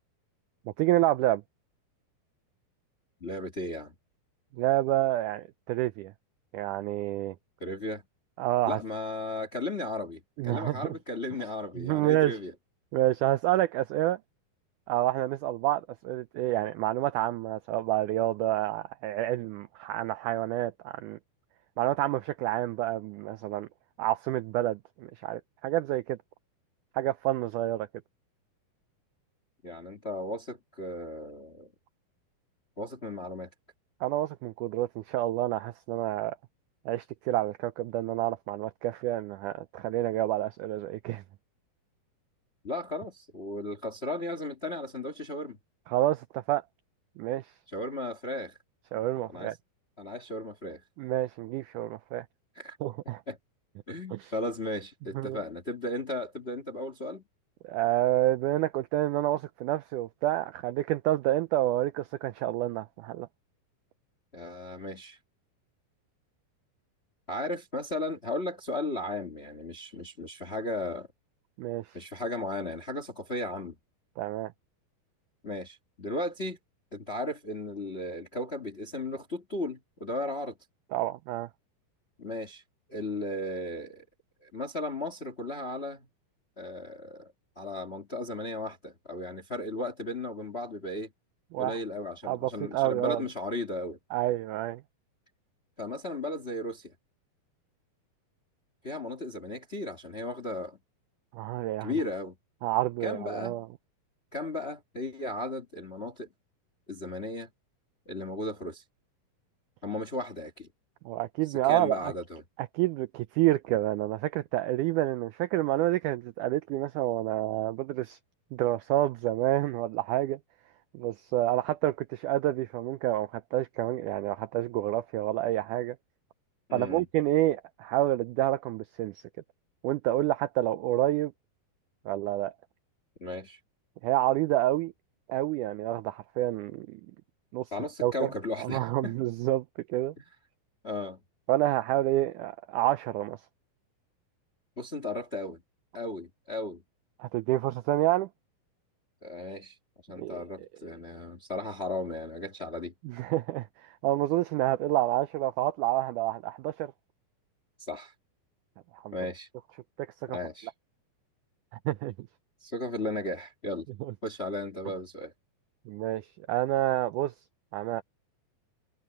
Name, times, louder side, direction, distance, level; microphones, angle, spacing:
voice 1, 0.8-1.4 4.5-6.1 6.5-7.4 8.4-8.8 10.4-10.9 11.8-12.4 12.9-14.2 14.9-21.2 21.8-23.7 24.0-26.2 27.0-27.9 34.0-36.4 36.9-41.2 45.9-46.6 47.2-47.5 48.9-49.6 51.0-52.3 52.8-53.2 54.1-54.3 55.2-55.4 57.6-63.3 71.6-72.0 74.2-74.5 80.9-81.5 91.5-91.8 92.3-93.2 94.1-94.8 101.3-101.9 102.6-103.7 111.1-112.1 112.7-118.2 118.5-120.4 120.9-126.0 126.7-129.2 129.8-131.3 132.1-132.5 134.0-134.9 135.3-137.0 137.5-137.7 138.0-138.3 138.6-140.1 141.5-143.4 147.2-148.3 150.2-150.4 153.0-156.9 158.9-159.1 160.0-160.4 161.9-162.1 164.0-164.1 165.9-167.3 167.7-168.0, right 15 dB, 85° right, 1.8 m, -28 dB
voice 2, 3.2-3.9 7.6-8.0 8.6-12.5 29.6-31.7 32.8-33.5 42.6-45.6 47.7-48.6 49.3-49.5 50.0-50.8 52.5-52.8 53.3-53.4 53.9-57.2 64.3-65.2 67.3-71.1 71.9-73.8 75.4-76.6 76.9-80.5 82.2-82.6 82.9-84.0 84.4-86.1 86.6-91.1 91.6-94.0 95.8-96.9 98.8-100.8 101.8-102.4 103.0-103.6 104.3-106.3 106.9-107.5 108.0-108.8 109.8-110.7 111.5-112.4 126.7-127.0 133.2-133.6 137.7-139.1 140.2-140.3 140.8-141.2 144.8-145.6 145.9-146.8 149.2-149.7 150.1-152.9 157.8-158.1 159.1-159.5 160.3-160.7 162.6-163.9 164.2-165.3, left 1 dB, 30° left, 1.1 m, -35 dB
omnidirectional pair, 4.3 m